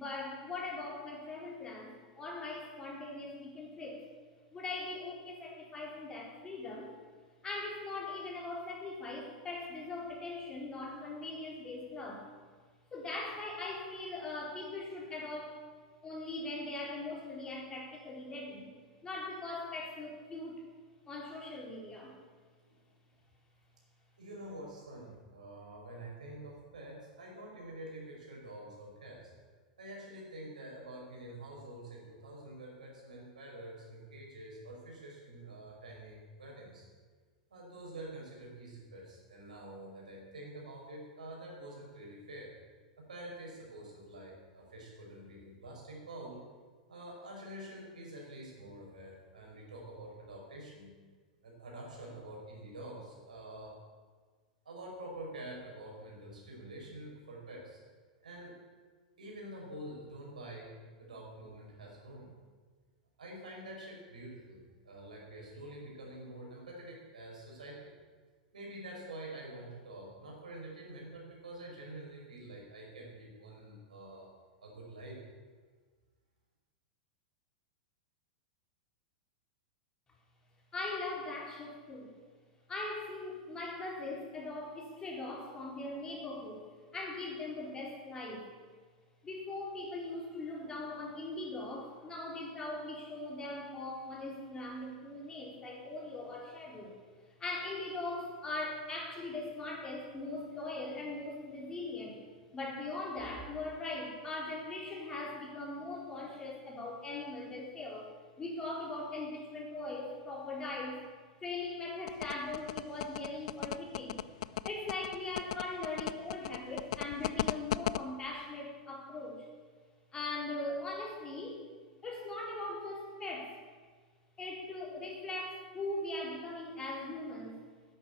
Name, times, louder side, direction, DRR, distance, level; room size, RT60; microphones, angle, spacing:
voice 1, 0.0-4.0 4.5-7.0 7.4-12.3 12.9-15.6 16.0-18.7 19.0-20.6 21.1-22.2 80.7-82.1 82.7-86.6 86.9-88.5 89.2-96.9 97.4-102.2 102.5-108.1 108.4-111.0 111.4-114.2 114.6-119.5 120.1-121.7 122.0-123.5 124.4-127.6, left 2 dB, 15° left, -2 dB, 4.3 m, -40 dB
voice 2, 24.2-29.3 29.8-36.9 37.5-42.5 43.0-46.4 46.9-50.9 51.4-53.7 54.7-57.8 58.2-58.6 59.2-60.7 61.0-62.3 63.2-67.9 68.5-74.3 74.6-75.2, right 1 dB, 70° right, -2 dB, 5.4 m, -47 dB
sound 1, 112.1-118.0, left 13 dB, 55° left, 0.4 m, -35 dB
13.0 x 11.0 x 8.7 m, 1.5 s
figure-of-eight pair, 95°, 4 cm